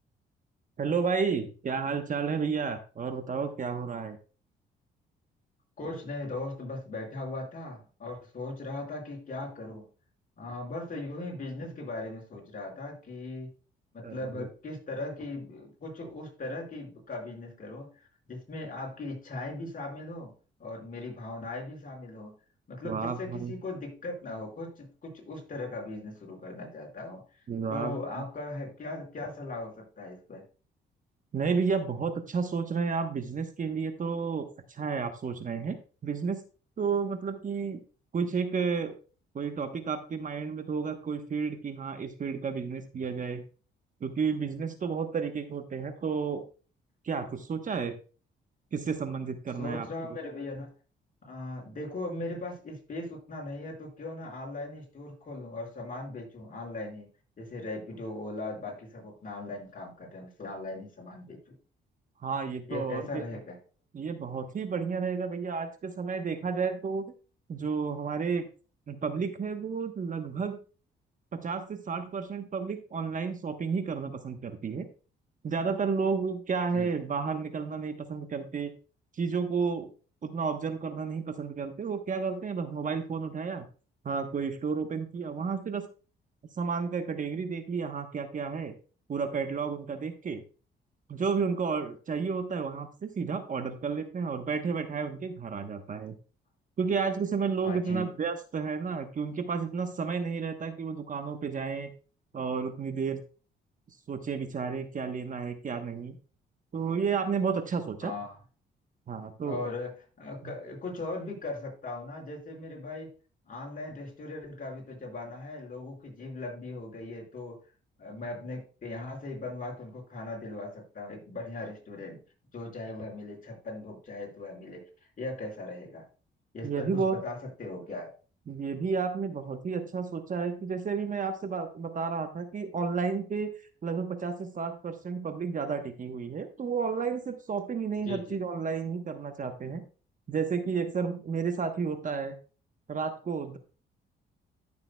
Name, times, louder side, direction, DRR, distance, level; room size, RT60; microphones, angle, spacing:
voice 1, 0.8-4.2 14.0-14.5 22.8-23.5 27.5-28.0 31.3-36.4 36.8-37.8 38.1-38.9 39.3-43.4 44.0-46.4 47.0-48.0 48.7-49.9 62.2-63.2 63.9-67.1 67.5-68.5 68.9-70.6 71.3-74.9 75.4-78.7 79.1-79.9 80.2-83.7 84.0-85.9 86.5-88.7 89.1-90.4 91.1-96.2 96.8-101.9 102.3-103.2 104.1-106.2 106.7-108.1 109.1-109.6 110.4-110.5 126.6-127.2 128.5-133.5 133.8-139.8 140.3-142.3 142.9-143.6, right 5 dB, 40° right, 8 dB, 1.0 m, -31 dB
voice 2, 5.8-9.8 10.4-13.5 13.9-20.3 20.6-22.3 22.7-27.4 27.7-30.4 49.6-50.7 51.2-57.1 57.4-61.5 62.7-63.6 76.7-76.9 97.6-98.1 108.0-108.4 109.4-113.1 113.5-117.6 118.0-122.2 122.5-126.1 126.5-128.1 138.0-138.4, left 2 dB, 45° left, -1 dB, 4.8 m, -39 dB
14.0 x 6.8 x 2.2 m, 0.36 s
cardioid pair, 90°, 20 cm